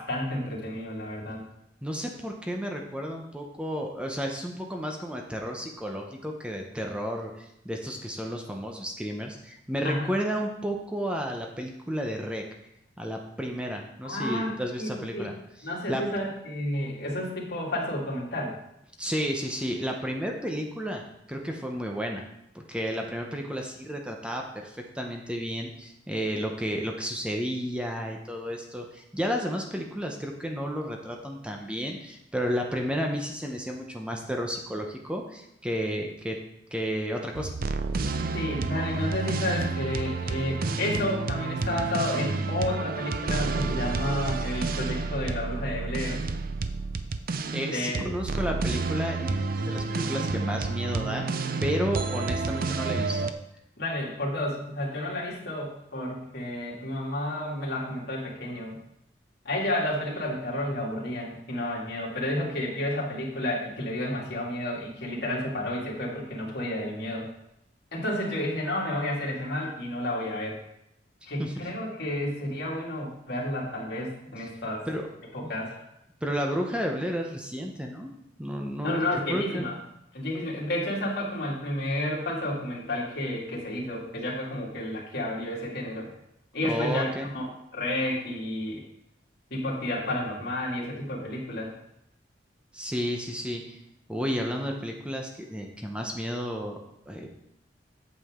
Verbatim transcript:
bastante entretenido, la verdad. No sé por qué me recuerda un poco, o sea, es un poco más como de terror psicológico que de terror de estos que son los famosos screamers. Me Ah, recuerda un poco a la película de Rec, a la primera. No sé si ah, tú has visto sí, esa sí, película. sí. No sé si La, esa, eh, eso es tipo falso documental. Sí, sí, sí. La primera película creo que fue muy buena, porque la primera película sí retrataba perfectamente bien eh, lo que, lo que sucedía y todo esto. Ya las demás películas creo que no lo retratan tan bien, pero la primera a mí sí se me hacía mucho más terror psicológico que, que, que otra cosa. Sí, Dani, no sé si sabes que eh, eso también está basado en otra película que se llama El proyecto de la bruja de Blair. Eh, sí De, conozco la película y de las películas que más miedo da, pero honestamente no la he visto. Dani, por dos, o sea, yo no la he visto porque mi mamá me la comentó de pequeño. A ella las películas de terror le aburrían y no daban miedo, pero dijo que vio esa película y que le dio demasiado miedo y que literal se paró y se fue porque no podía del miedo. Entonces yo dije, no, me voy a hacer ese mal y no la voy a ver. Que creo que sería bueno verla tal vez en estas Pero, épocas. pero la bruja de Blair es reciente, ¿no? No, No, no no, no, es recuerdo que... viejísima. Es viejísima. De hecho, esa fue como el primer falso documental que, que se hizo. Ella fue como que la que abrió ese género. Y después Oh, ya ok. como Rec y tipo Actividad Paranormal y ese tipo de películas. Sí, sí, sí. Uy, hablando de películas que, eh, que más miedo eh,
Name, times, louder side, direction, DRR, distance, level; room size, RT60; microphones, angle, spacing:
voice 1, 0.0-1.4 9.8-10.1 14.0-15.3 15.6-18.6 38.3-46.2 47.7-48.1 53.8-58.8 59.4-67.3 67.9-70.6 71.3-74.9 75.3-75.8 78.8-79.7 80.1-86.1 86.5-87.5 87.7-88.9 89.5-91.7, left 1 dB, 65° left, -3 dB, 2.4 m, -31 dB
voice 2, 1.8-12.4 13.0-15.3 15.9-16.0 19.0-21.0 21.3-22.2 22.5-36.4 36.7-37.5 47.5-51.3 51.6-53.2 71.4-71.5 74.9-75.1 75.4-75.5 76.2-78.1 78.4-79.7 86.6-87.3 92.7-93.8 94.1-97.3, equal, 5° right, 1 dB, 0.7 m, -32 dB
sound 1, 37.3-53.3, right 3 dB, 55° right, 0.5 m, -30 dB
8.5 x 7.4 x 3.7 m, 0.80 s
head